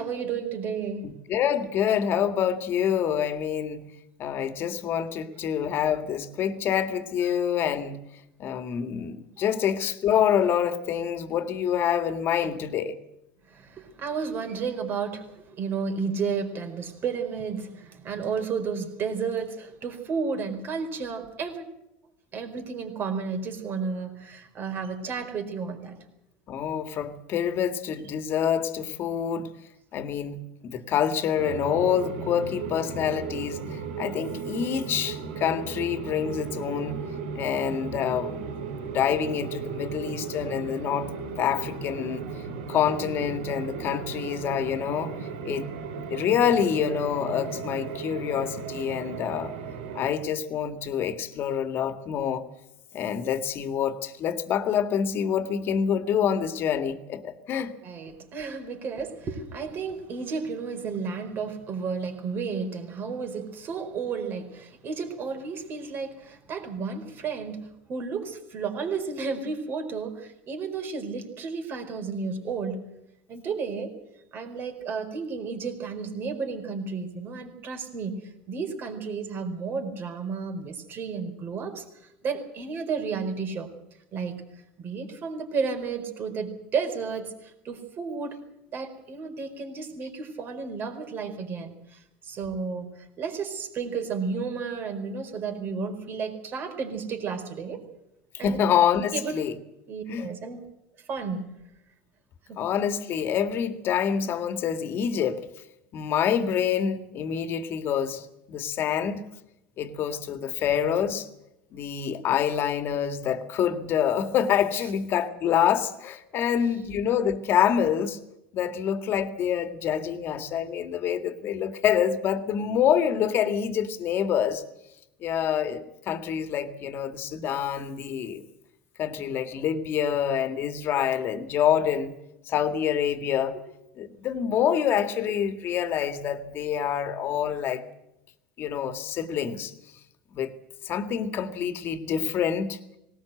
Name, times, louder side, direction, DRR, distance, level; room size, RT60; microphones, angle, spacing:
voice 1, 0.0-1.0 9.4-9.5 12.4-12.5 13.5-21.6 22.3-26.0 57.8-72.9 73.3-73.9 74.3-81.8 82.2-83.7 84.1-84.4 84.8-88.4 88.7-97.8 98.4-98.6 99.1-99.4 99.9-100.6 101.1-101.5 102.5-102.6 116.3-116.4, right 5 dB, 40° right, 6 dB, 4.6 m, -32 dB
voice 2, 1.0-3.9 4.2-8.0 8.4-13.0 26.5-29.5 29.9-37.0 37.3-41.1 41.4-42.3 42.7-45.1 45.5-45.7 46.1-49.5 49.9-52.5 52.9-57.7 98.4-99.6 100.1-100.3 102.6-105.5 105.9-109.3 109.8-111.3 111.7-118.2 118.5-124.6 125.2-128.4 129.0-132.2 132.5-133.6 134.0-137.8 138.6-139.7 140.3-140.5 140.8-142.8, left 8 dB, 45° left, 9 dB, 2.0 m, -26 dB
sound 1, 31.4-50.2, right 5 dB, 80° right, 2.5 m, -35 dB
19.5 x 18.5 x 7.9 m, 0.86 s
supercardioid pair, 105°, 5 cm